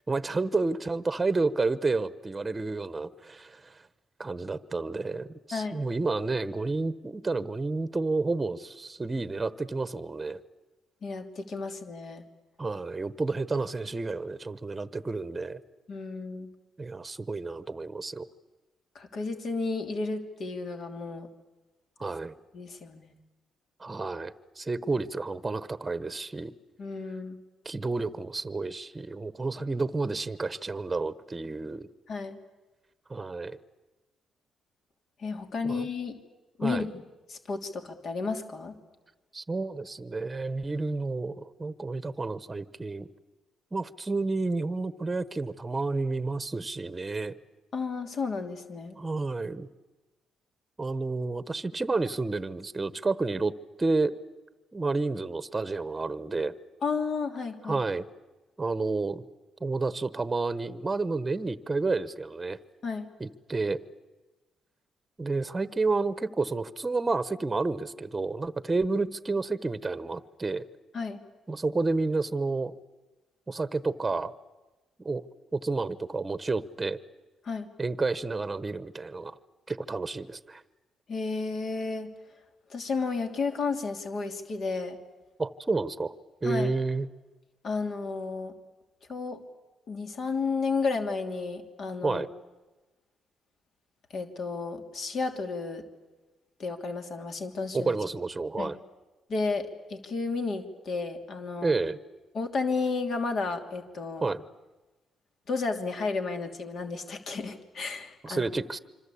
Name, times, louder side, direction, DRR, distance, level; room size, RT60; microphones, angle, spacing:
voice 1, 0.1-3.7 4.2-10.4 12.6-15.6 16.8-18.3 22.0-22.3 23.8-26.5 27.6-31.9 33.1-33.6 35.6-35.9 36.6-36.9 39.3-43.1 43.7-47.3 49.0-49.7 50.8-53.5 53.8-54.1 54.7-56.5 57.6-58.0 58.6-59.2 59.6-62.6 63.2-63.8 65.2-70.6 71.5-72.7 73.5-74.3 75.0-75.2 75.5-77.0 77.8-79.3 79.7-80.6 85.4-86.1 86.4-87.1 92.0-92.3 97.7-98.8 101.6-102.0 104.2-104.4 108.2-108.8, right 3 dB, 20° right, 14 dB, 1.1 m, -30 dB
voice 2, 5.5-5.8 11.0-12.2 15.9-16.5 18.9-21.3 22.5-23.1 26.8-27.4 32.1-32.4 35.2-36.1 36.6-37.0 37.3-38.7 47.7-48.9 56.8-57.8 62.8-63.1 70.9-71.2 77.4-77.7 81.1-82.1 82.7-85.0 86.4-86.7 87.6-88.5 89.1-89.4 89.9-92.2 94.1-95.8 96.6-97.9 98.6-98.7 99.3-101.8 102.3-104.3 105.5-108.4, left 4 dB, 55° left, 5 dB, 3.0 m, -32 dB
26.0 x 25.5 x 8.5 m, 1.2 s
cardioid pair, 90°, 0 cm